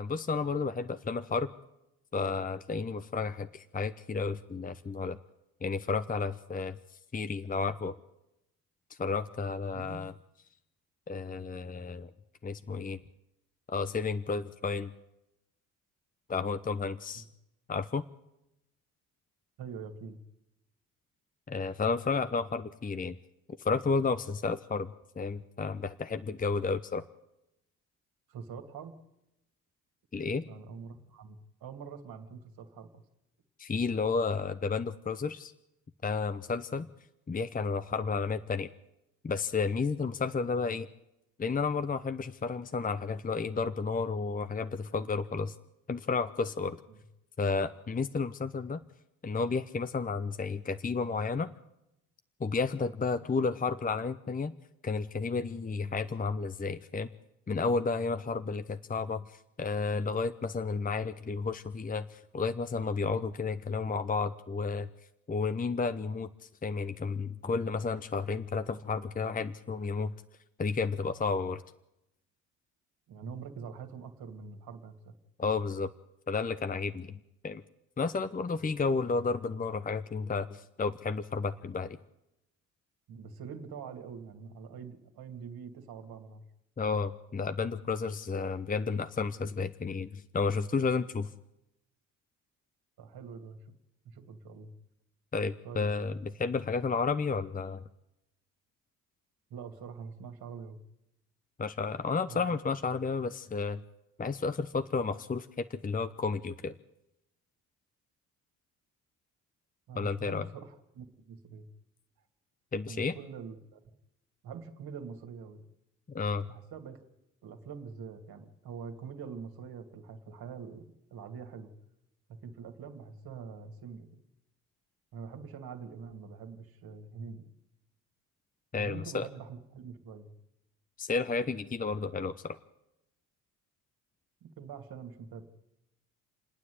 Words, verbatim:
بص انا برضو بحب افلام الحرب، فتلاقيني بتفرج على حاجات حاجات كتير قوي في ال- في النوع ده. يعني اتفرجت على ف- فيري لو عارفه. اتفرجت على آه... كان اسمه ايه؟ اه سيفينج برايفت راين بتاع هو توم هانكس، عارفه. ايوه اكيد. آه... فانا بتفرج على افلام حرب كتير يعني، واتفرجت برضه على مسلسلات حرب، فاهم؟ فبحب الجو ده قوي بصراحة. مسلسلات حرب. لا الايه؟ انا اول مره اسمع عنها، اول مره اسمع ان في مسلسلات حرب اصلا. في اللي هو ذا باند اوف براذرز، ده مسلسل بيحكي عن الحرب العالمية التانية. بس ميزة المسلسل ده بقى ايه؟ لأن أنا برضه ما بحبش أتفرج مثلا على حاجات اللي هو ايه ضرب نار وحاجات بتتفجر وخلاص، بحب أتفرج على القصة برضه. فميزة المسلسل ده إن هو بيحكي مثلا عن زي كتيبة معينة، وبياخدك بقى طول الحرب العالمية التانية كان الكتيبة دي حياتهم عاملة ازاي، فاهم؟ من أول بقى أيام الحرب اللي كانت صعبة، آه لغاية مثلا المعارك اللي بيخشوا فيها، لغاية مثلا ما بيقعدوا كده يتكلموا مع بعض و... ومين بقى بيموت، فاهم؟ يعني كان كل مثلا شهرين ثلاثة في الحرب كده واحد فيهم يموت، فدي كانت بتبقى صعبة برضه. يعني هو مركز على حياتهم اكتر من الحرب نفسها. اه بالظبط، فده اللي كان عاجبني، فاهم؟ في نفس الوقت برضه في جو اللي هو ضرب النار والحاجات اللي انت لو بتحب الحرب هتحبها دي. بس الريت بتاعه عالي قوي، يعني على اي اي ام دي بي تسعة فاصلة أربعة من عشرة. اه لا، باند اوف براذرز بجد من احسن المسلسلات، يعني لو ما شفتوش لازم تشوفه. فحلو ده، نشوف نشوفه ان شاء الله. طيب طيب. آه، بتحب الحاجات العربي ولا؟ لا بصراحه ما بسمعش عربي قوي. مش ع- انا بصراحه ما بسمعش عربي قوي، بس آه، بحسه اخر فتره محصور في حته اللي هو الكوميدي وكده. ولا انت ايه انا رايك؟ بصراحه الكوميديا المصريه. بتحبش بحب كل ايه؟ ال... ما بحبش الكوميديا المصريه قوي. اه. بحسها بايخه في الافلام بالذات. يعني هو الكوميديا المصريه في الحياه في الحياه العاديه حلوه، لكن في الافلام بحسها سمجه. انا ما بحبش، انا عادل امام ما بحبش هنيدي. آه، ممكن بس بحب احمد حلمي شويه. بس هي الحاجات الجديده برضه حلوه بصراحه. ممكن بقى عشان انا مش متابع.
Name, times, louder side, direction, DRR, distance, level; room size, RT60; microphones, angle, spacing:
voice 1, 0.0-1.5 2.1-5.2 5.6-6.8 7.1-8.0 8.9-10.1 11.1-12.1 12.4-13.0 13.7-14.9 16.3-17.2 17.7-18.1 21.5-23.2 23.6-27.0 30.1-30.4 33.6-35.5 36.0-36.9 37.3-38.7 39.2-40.9 41.4-45.5 45.9-46.8 47.4-48.8 49.2-51.5 52.4-54.5 54.8-57.1 57.5-64.9 65.3-70.1 70.6-71.6 75.4-75.9 76.3-77.6 78.0-82.0 86.8-91.3 95.3-97.8 101.6-103.8 104.2-106.7 109.9-110.4 112.7-113.2 116.1-116.5 128.7-129.3 131.0-132.6, left 4 dB, 20° left, 12 dB, 0.9 m, -32 dB
voice 2, 19.6-20.2 28.3-28.9 30.5-33.0 46.9-47.0 73.1-75.1 83.1-86.4 93.0-93.6 94.0-94.7 95.6-95.9 99.5-100.8 102.3-102.6 109.9-111.7 112.9-113.8 114.4-115.6 116.5-117.1 117.4-120.8 121.1-121.7 122.3-124.1 125.1-127.4 128.8-130.3 134.4-135.5, right 6 dB, 60° right, 6 dB, 2.6 m, -44 dB
29.0 x 9.7 x 9.5 m, 0.87 s
hypercardioid pair, 55°, 40 cm